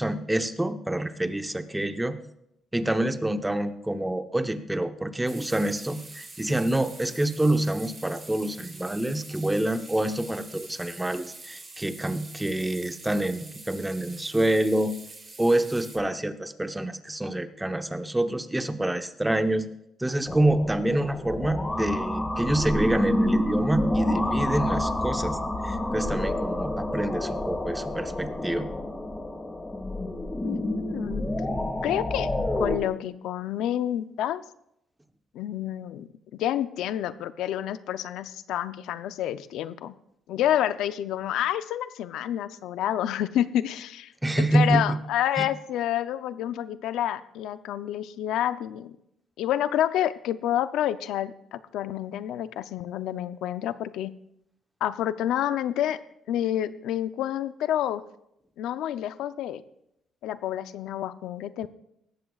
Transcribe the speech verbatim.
usan esto para referirse a aquello. Y también les preguntaban como, oye, pero ¿por qué usan esto? Y decían, no, es que esto lo usamos para todos los animales que vuelan, o esto para todos los animales que, cam- que están en, que caminan en el suelo, o esto es para ciertas personas que son cercanas a nosotros, y eso para extraños. Entonces es como también una forma de que ellos segregan en el idioma y dividen las cosas. Entonces también como aprendes un poco de su perspectiva. Mm, Creo que con lo que comentas, mm, ya entiendo por qué algunas personas estaban quejándose del tiempo. Yo de verdad dije como, ay, es una semana, sobrado. Pero ahora sí veo como que un poquito la, la complejidad y, y bueno, creo que, que puedo aprovechar actualmente en la ubicación donde me encuentro porque afortunadamente me, me encuentro no muy lejos de, de la población Nahuajún que te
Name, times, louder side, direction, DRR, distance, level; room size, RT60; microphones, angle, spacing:
voice 1, 0.0-2.2 2.7-14.9 15.4-19.7 20.0-25.4 25.6-28.7 44.2-45.0 45.4-45.5, right 1 dB, 10° right, 9 dB, 0.9 m, -27 dB
sound 1, 5.2-16.0, right 3 dB, 30° right, 3.6 m, -45 dB
sound 2, 20.3-32.8, left 1 dB, 20° left, 1.9 m, -28 dB
voice 2, 30.4-31.2 31.8-32.3 32.6-34.4 35.3-39.9 40.3-44.1 44.4-49.0 49.4-54.1 54.8-56.0 56.3-58.0 58.6-59.6 60.2-61.7, left 11 dB, 85° left, 14 dB, 0.5 m, -29 dB
18.5 x 14.5 x 2.4 m, 0.78 s
cardioid pair, 90°, 0 cm